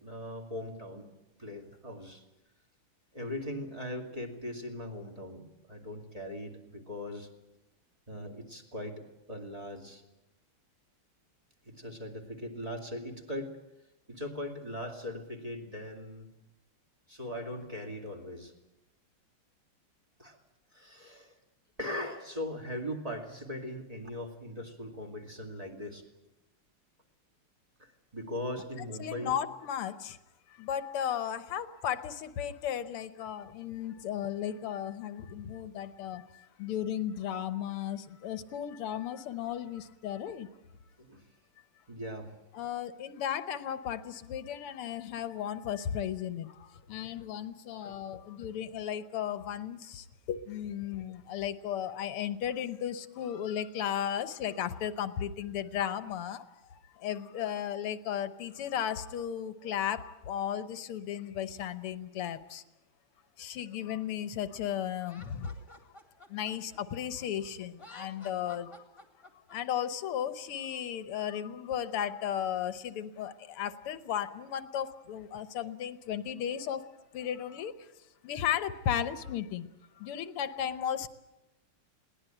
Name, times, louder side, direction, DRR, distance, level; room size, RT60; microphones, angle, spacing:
voice 1, 0.0-1.1 1.4-2.2 3.1-7.3 8.1-9.0 9.3-10.0 11.7-13.5 14.1-16.3 17.1-18.5 20.2-20.4 20.7-21.3 21.8-26.0 27.8-29.4 41.0-41.2 41.9-42.3, left 1 dB, 15° right, 3 dB, 2.5 m, -40 dB
voice 2, 29.0-30.2 30.6-40.5 42.5-62.6 63.4-65.5 66.3-68.8 69.5-76.9 77.1-77.7 78.2-79.7 80.0-81.1, left 9 dB, 85° left, 12 dB, 1.9 m, -35 dB
Laughter, 65.0-67.3 67.7-69.6, left 1 dB, 15° left, 2.0 m, -53 dB
21.5 x 18.0 x 9.0 m, 0.94 s
omnidirectional pair, 2.4 m